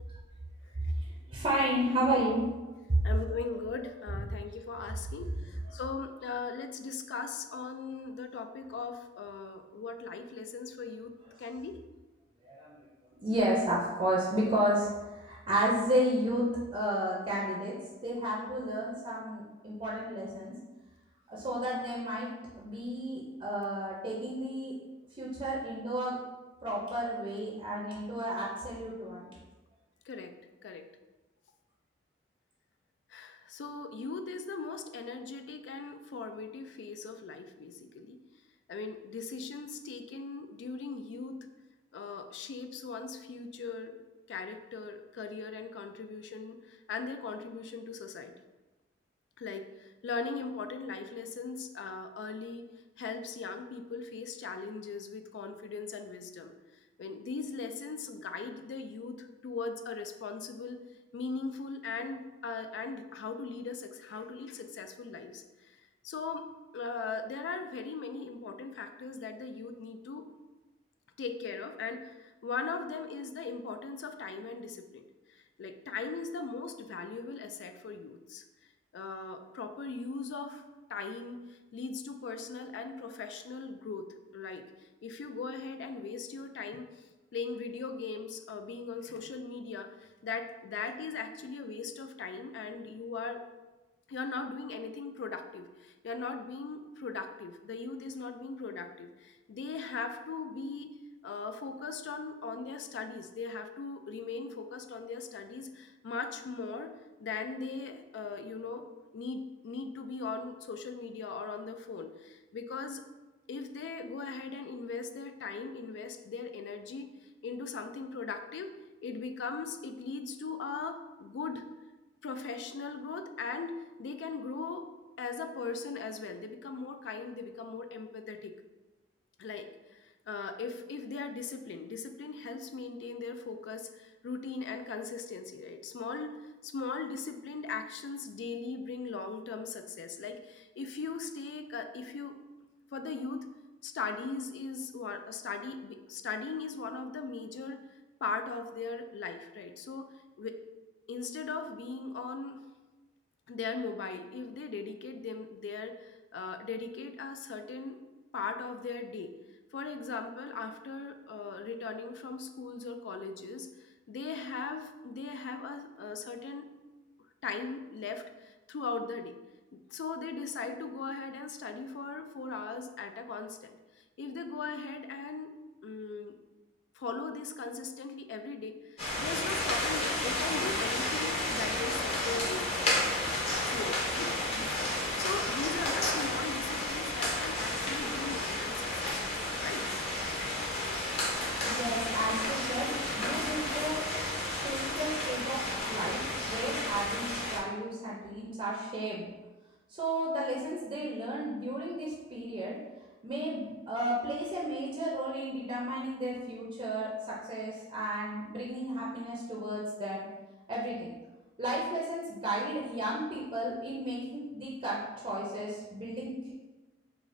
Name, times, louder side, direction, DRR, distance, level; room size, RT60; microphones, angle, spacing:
voice 1, 1.0-2.4 2.9-3.2 12.4-12.7 13.2-16.4 16.7-17.7 18.0-20.5 21.3-22.3 22.6-24.7 25.2-26.2 26.6-29.3 191.6-194.0 194.6-195.6 195.9-199.2 199.9-202.8 203.2-210.3 210.7-211.1 211.6-216.5, right 1 dB, 30° right, -5 dB, 0.5 m, -32 dB
voice 2, 3.0-11.8 30.1-30.3 30.6-30.9 33.1-38.2 38.7-41.4 41.9-44.0 44.3-48.3 49.4-52.7 53.0-56.5 57.0-60.8 61.1-65.4 66.0-66.5 66.7-70.3 71.2-75.0 75.6-78.4 78.9-80.6 80.9-84.6 85.0-86.9 87.3-93.4 94.1-100.9 101.2-106.9 107.2-108.8 109.1-113.0 113.5-117.1 117.4-118.7 119.0-121.6 122.2-124.9 125.2-128.5 129.4-136.4 136.6-142.3 142.9-143.5 143.8-147.8 148.2-150.1 150.4-150.6 151.1-152.6 153.5-158.0 158.3-159.3 159.7-163.7 164.1-166.7 167.4-169.4 169.7-173.8 174.2-175.5 175.8-176.4 177.0-182.9 183.7-189.9, left 4 dB, 75° left, 8 dB, 0.3 m, -39 dB
sound 1, 179.0-197.6, left 1 dB, 35° left, 0.7 m, -32 dB
4.9 x 2.4 x 2.5 m, 1.1 s
head